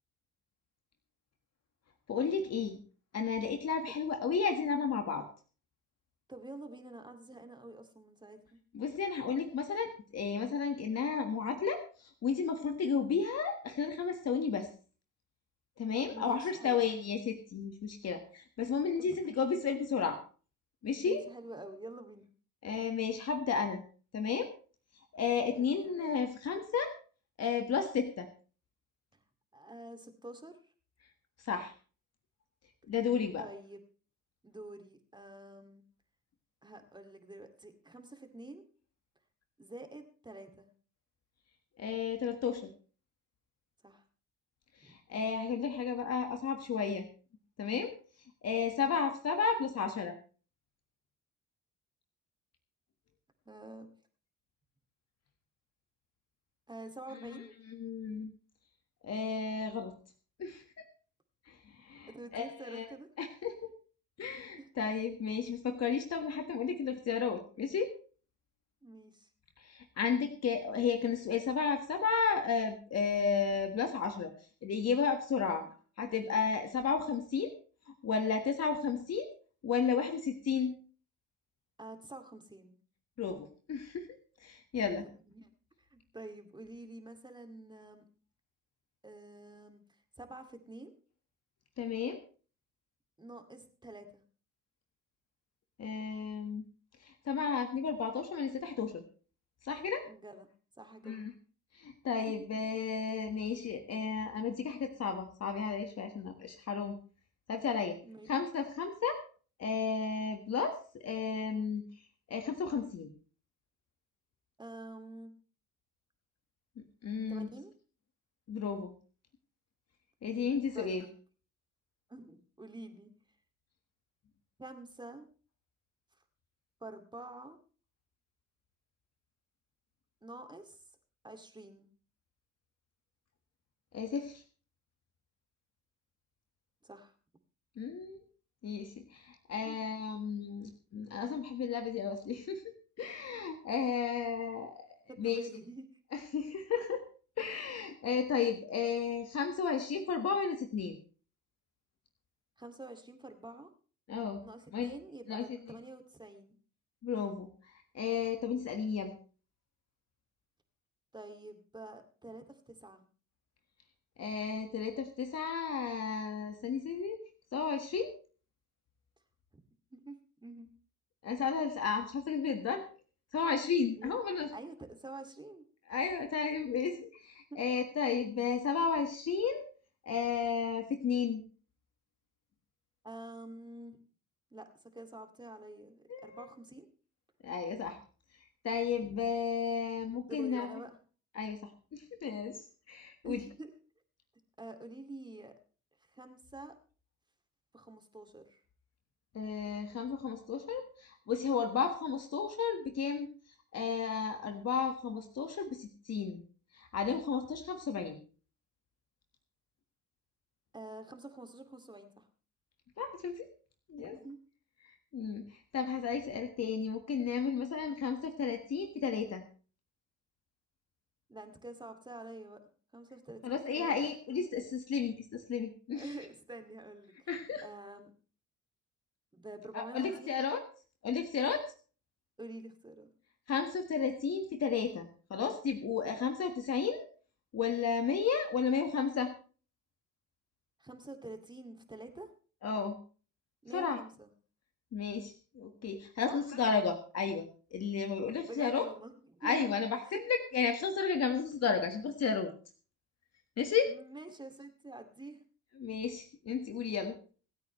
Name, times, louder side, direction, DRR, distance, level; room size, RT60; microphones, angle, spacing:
voice 1, 2.1-2.8 3.1-5.3 8.7-14.7 15.8-20.2 20.8-21.2 22.6-23.8 24.1-24.5 25.1-27.0 27.4-28.3 31.4-31.7 32.9-33.5 41.8-42.7 44.8-47.1 47.6-48.0 48.4-50.1 57.2-58.3 59.0-60.0 60.4-60.6 61.5-62.9 63.2-63.7 64.2-67.9 69.6-74.3 74.6-75.6 76.0-77.5 77.9-79.3 79.6-80.8 83.2-84.1 84.4-85.1 91.8-92.2 95.8-96.6 97.0-99.0 99.6-100.1 101.0-101.3 101.7-106.9 107.5-108.0 108.3-109.2 109.6-111.8 112.3-113.1 117.0-117.5 118.5-118.9 120.2-121.0 133.9-134.4 137.8-138.2 138.6-144.8 145.2-145.4 146.1-147.1 147.4-151.0 154.1-154.4 154.7-154.9 155.3-155.7 157.0-159.1 164.2-167.2 167.5-168.1 171.2-172.8 173.3-174.5 175.9-179.7 180.0-181.4 186.1-186.5 187.4-188.0 188.6-190.7 191.3-193.4 199.3-203.3 203.7-206.4 206.7-208.2 213.0-213.5 213.9-214.2 215.1-219.4 223.4-226.1 227.3-227.6 229.7-230.6 231.0-231.6 233.5-237.1 237.5-239.3 242.6-243.0 243.7-244.0 244.9-247.5 247.7-248.9 249.4-252.5 253.6-253.9 255.8-257.2, left 6 dB, 55° left, 6 dB, 1.6 m, -33 dB
voice 2, 6.3-8.6 16.1-16.9 19.0-19.2 21.0-22.2 25.6-25.9 29.1-29.2 29.5-30.7 33.4-33.8 34.4-35.8 36.6-38.6 39.6-40.7 43.8-44.0 44.8-45.0 48.8-49.1 53.5-53.9 56.7-57.5 62.1-63.1 64.6-64.7 68.8-69.3 75.5-75.7 81.8-82.7 85.3-85.5 85.8-88.0 89.0-89.8 90.2-90.9 93.2-94.2 100.1-100.5 100.8-101.2 102.3-102.4 108.0-108.3 114.6-115.3 117.3-117.7 120.7-121.2 122.1-123.1 124.6-125.3 126.8-127.6 130.2-130.8 131.2-131.9 136.8-137.1 139.6-139.8 145.1-145.9 152.6-153.7 154.4-156.6 161.1-163.0 169.5-169.6 169.9-170.7 174.0-174.2 174.5-175.6 177.5-177.6 183.0-184.0 184.5-186.9 190.2-190.9 193.2-193.7 194.6-195.5 196.1-196.7 197.7-198.6 210.7-212.3 214.0-214.4 221.3-224.2 225.9-228.1 229.3-230.3 232.4-233.1 240.8-242.3 243.6-244.3 246.2-246.4 248.4-249.7 250.0-250.1 253.9-255.4, right 2 dB, 15° right, 6 dB, 2.3 m, -48 dB
26.5 x 9.0 x 3.2 m, 0.38 s
cardioid pair, 90°, 30 cm